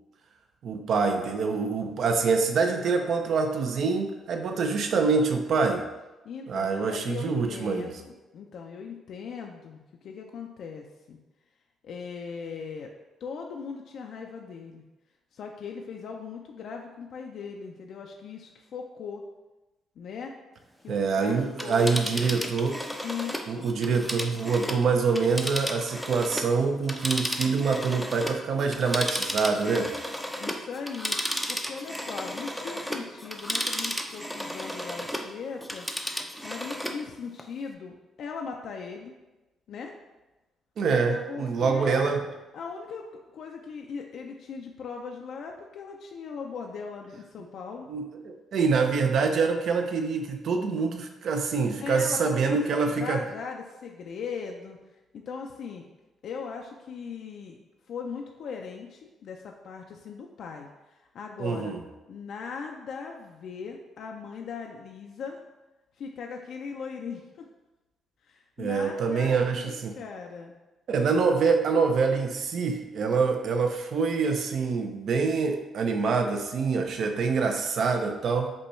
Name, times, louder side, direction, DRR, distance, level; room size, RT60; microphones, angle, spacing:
voice 1, 0.6-5.8 6.5-7.9 20.9-22.8 23.5-29.9 40.8-42.2 47.9-53.2 61.4-61.8 68.6-69.9 70.9-78.5, right 5 dB, 65° right, 5 dB, 0.5 m, -25 dB
voice 2, 6.2-11.2 11.8-12.9 13.2-14.8 15.3-19.2 20.0-20.3 20.8-22.4 23.0-23.7 30.4-31.2 31.5-35.9 36.4-39.1 39.7-39.9 40.9-42.2 42.5-47.9 51.8-54.8 55.1-55.9 56.2-57.6 57.9-61.7 62.1-65.4 65.9-67.2 68.2-70.5, left 5 dB, 70° left, 2 dB, 0.3 m, -39 dB
Telephone, 21.5-26.5 26.8-35.3 35.6-37.0 37.4-37.5, equal, ahead, 0.4 m, -33 dB
5.1 x 2.3 x 3.1 m, 1.1 s
cardioid pair, 90°, 0 cm